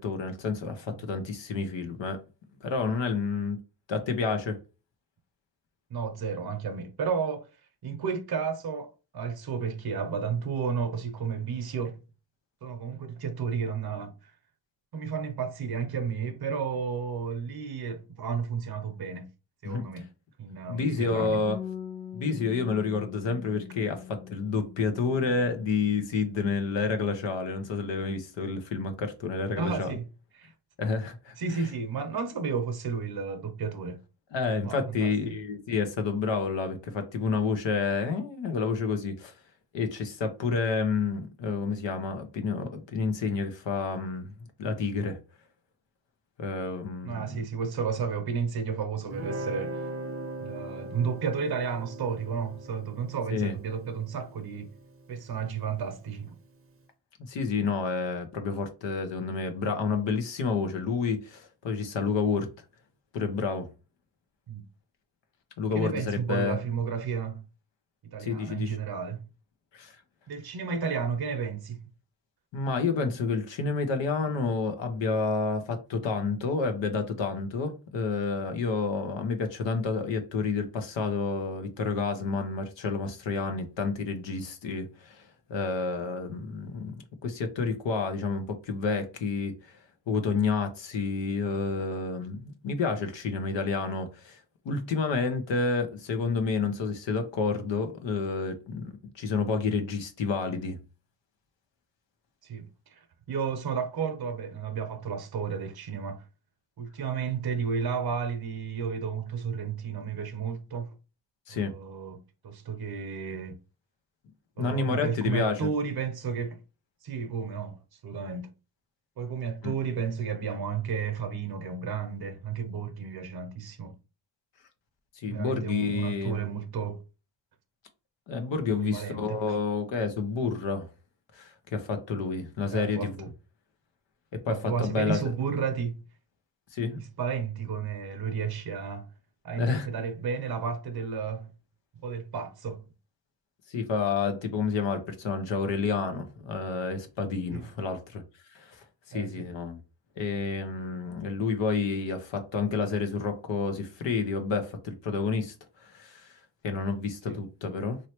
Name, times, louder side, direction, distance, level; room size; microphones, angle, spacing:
voice 1, 0.0-2.2 2.6-3.6 3.9-4.6 19.6-19.9 20.7-21.6 22.1-30.0 30.8-31.3 34.3-39.3 39.7-44.3 44.6-45.2 46.4-47.4 53.3-53.5 57.3-62.5 63.1-63.7 65.6-66.6 68.2-68.8 69.7-70.0 72.5-85.2 85.5-89.7 90.1-100.8 111.5-111.7 114.6-115.7 119.6-119.7 125.2-126.4 128.3-130.9 131.3-133.3 134.3-135.2 136.7-137.0 139.6-139.9 143.7-148.2 148.5-149.8 150.2-155.5 155.8-156.3 156.6-158.0, left 4 dB, 70° left, 0.9 m, -29 dB
voice 2, 5.9-7.5 7.8-12.0 12.6-14.1 14.9-19.3 19.6-20.1 20.4-21.5 29.6-30.1 30.4-30.5 31.4-34.0 34.6-35.4 47.0-49.9 50.4-54.7 55.1-56.4 64.5-64.6 65.7-67.4 68.0-69.3 70.3-71.9 102.4-106.2 106.8-111.0 111.5-112.2 112.4-113.6 114.6-116.6 117.0-118.5 119.2-123.9 125.3-127.0 128.7-129.6 132.7-133.1 134.5-136.0 137.0-139.1 139.4-141.5 142.0-142.8 147.5-147.7 149.1-149.5 157.3-157.4, right 6 dB, 55° right, 0.8 m, -32 dB
Bass guitar, 21.5-27.7, left 9 dB, 15° left, 0.9 m, -43 dB
Guitar, 49.1-56.2, right 1 dB, 30° right, 0.7 m, -40 dB
3.2 x 2.7 x 2.9 m
supercardioid pair, 50°, 45 cm